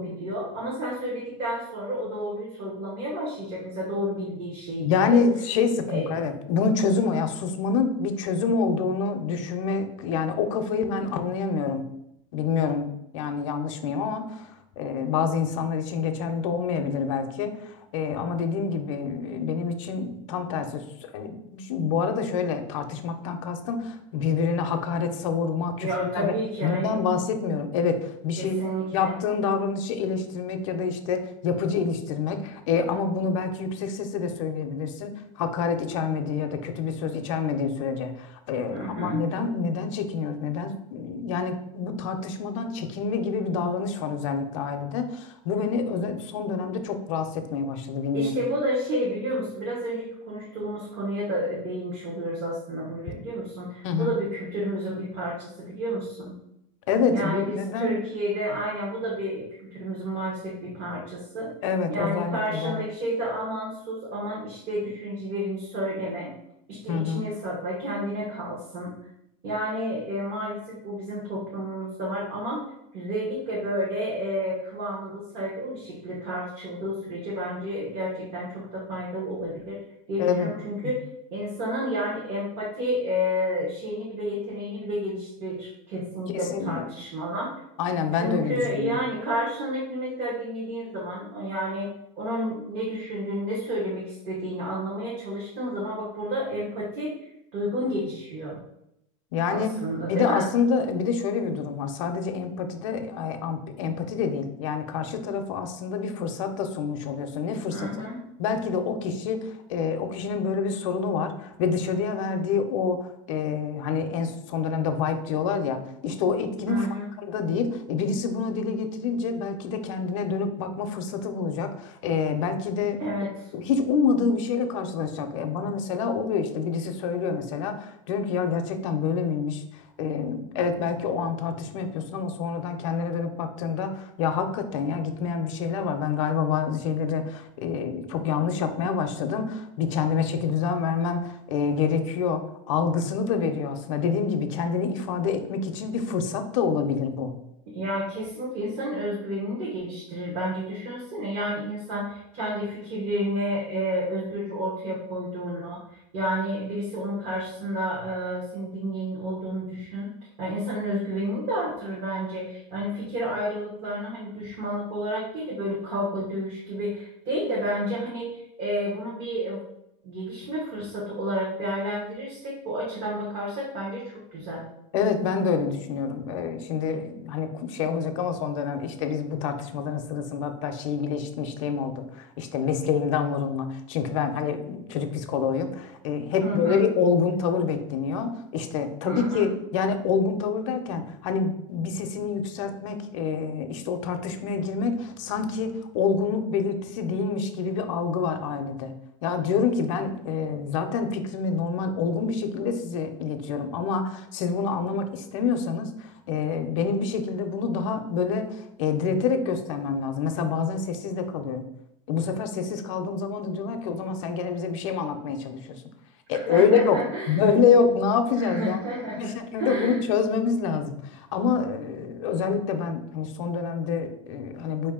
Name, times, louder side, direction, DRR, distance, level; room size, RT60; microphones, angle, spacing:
voice 1, 0.0-5.2 5.9-6.1 25.8-26.9 28.4-29.2 38.7-39.2 48.1-56.4 57.1-61.5 61.9-66.3 66.7-68.9 69.4-72.6 72.9-79.8 80.1-81.0 81.3-87.5 88.2-91.9 92.2-97.1 97.5-98.6 99.5-100.5 107.7-108.2 116.7-117.1 123.0-123.5 147.7-160.1 160.4-169.6 170.0-174.6 186.4-186.8 189.0-189.5 216.3-217.4 218.4-220.0, equal, 35° right, -5 dB, 0.9 m, -30 dB
voice 2, 4.8-11.9 12.3-14.5 14.8-20.8 21.1-26.3 26.6-28.5 28.9-48.4 53.8-54.1 56.9-57.9 61.6-62.8 66.9-67.3 80.2-80.5 86.3-86.8 87.8-89.0 99.3-99.7 100.1-108.1 108.4-116.9 117.2-123.0 123.5-129.6 130.0-147.4 174.9-198.9 199.2-208.5 208.8-211.7 212.1-215.8 216.3-217.0 217.3-218.8 219.2-224.9, left 5 dB, 65° left, 6 dB, 0.5 m, -27 dB
4.6 x 2.7 x 3.6 m, 0.80 s
supercardioid pair, 180°, 18 cm